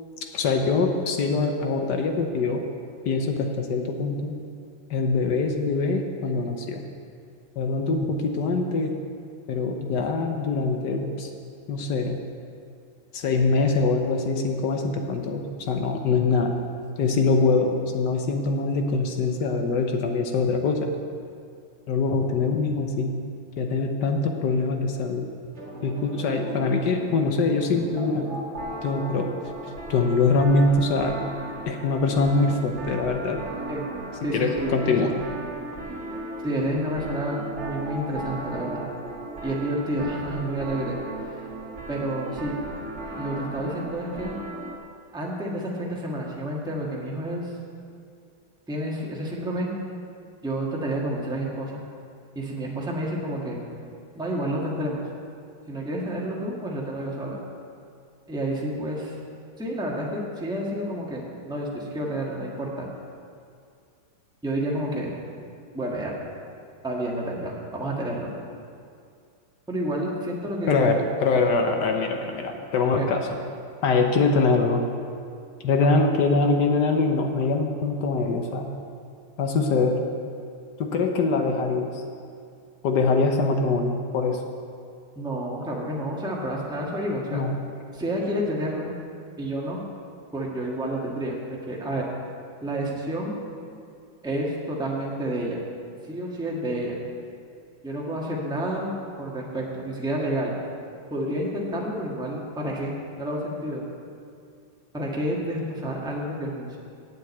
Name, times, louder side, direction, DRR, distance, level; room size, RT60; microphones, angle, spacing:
voice 1, 0.3-2.6 3.0-4.3 4.9-6.8 7.6-8.9 9.5-11.3 11.7-12.2 13.1-16.5 17.0-20.9 21.9-23.2 23.6-25.3 25.8-28.3 28.8-29.3 29.9-31.2 31.7-33.4 34.3-35.1 70.7-73.3 73.8-74.8 75.6-78.7 79.4-80.0 80.8-82.0 82.8-84.4 87.3-87.5, left 3 dB, 65° left, 4 dB, 1.3 m, -23 dB
sound 1, 25.5-44.8, right 1 dB, 35° right, 2.0 m, -36 dB
voice 2, 34.2-35.0 36.4-38.9 39.4-41.0 41.3-41.4 41.9-42.6 43.2-44.3 45.1-47.5 48.7-49.7 50.4-51.8 52.3-53.6 54.1-55.0 55.7-57.4 58.3-59.2 59.6-62.9 64.4-65.1 65.7-66.2 66.8-68.4 69.7-71.0 71.3-71.4 73.0-73.1 75.8-76.0 85.2-87.4 87.9-88.9 89.4-89.8 90.3-91.4 91.7-92.0 92.6-93.4 94.2-95.6 96.1-97.0 97.8-100.6 101.1-102.9 103.2-103.8 104.9-106.8, right 1 dB, 5° right, -3 dB, 1.2 m, -29 dB
8.1 x 7.6 x 8.4 m, 2.3 s
omnidirectional pair, 2.2 m